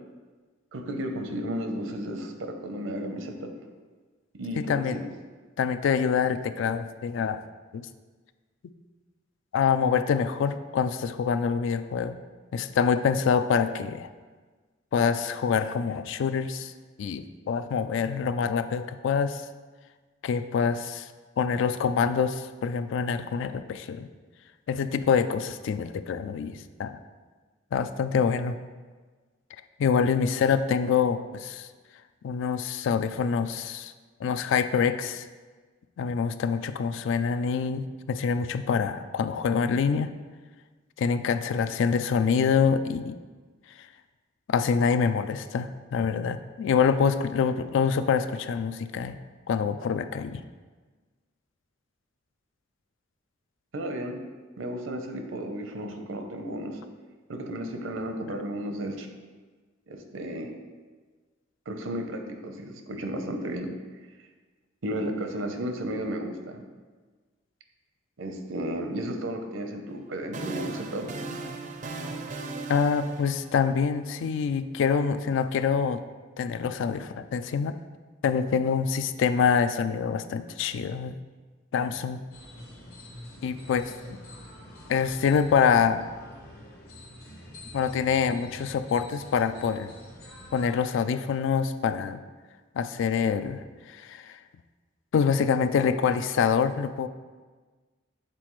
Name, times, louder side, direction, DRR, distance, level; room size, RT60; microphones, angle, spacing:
voice 1, 0.7-3.5 4.3-5.1 53.7-54.2 54.6-56.8 57.3-59.1 59.9-60.5 61.7-63.7 64.8-66.6 68.2-71.1, right 1 dB, 80° right, 5 dB, 0.7 m, -33 dB
voice 2, 4.6-5.0 5.6-7.4 7.7-7.9 9.5-12.2 12.5-14.1 14.9-16.7 17.0-19.4 20.2-21.1 21.4-24.1 24.7-26.9 27.7-28.5 29.8-31.7 32.2-33.9 34.2-35.3 36.0-40.1 41.0-43.2 44.5-49.2 49.5-50.4 72.7-76.0 76.4-77.7 78.2-81.2 81.7-82.2 83.4-83.9 84.9-86.0 87.7-89.9 90.5-92.2 92.8-94.4 95.1-97.1, left 6 dB, 65° left, 11 dB, 0.3 m, -25 dB
sound 1, 69.9-74.1, right 3 dB, 40° right, 0.4 m, -38 dB
sound 2, 82.3-90.7, left 1 dB, 50° left, 1.0 m, -46 dB
7.6 x 4.1 x 3.1 m, 1.4 s
head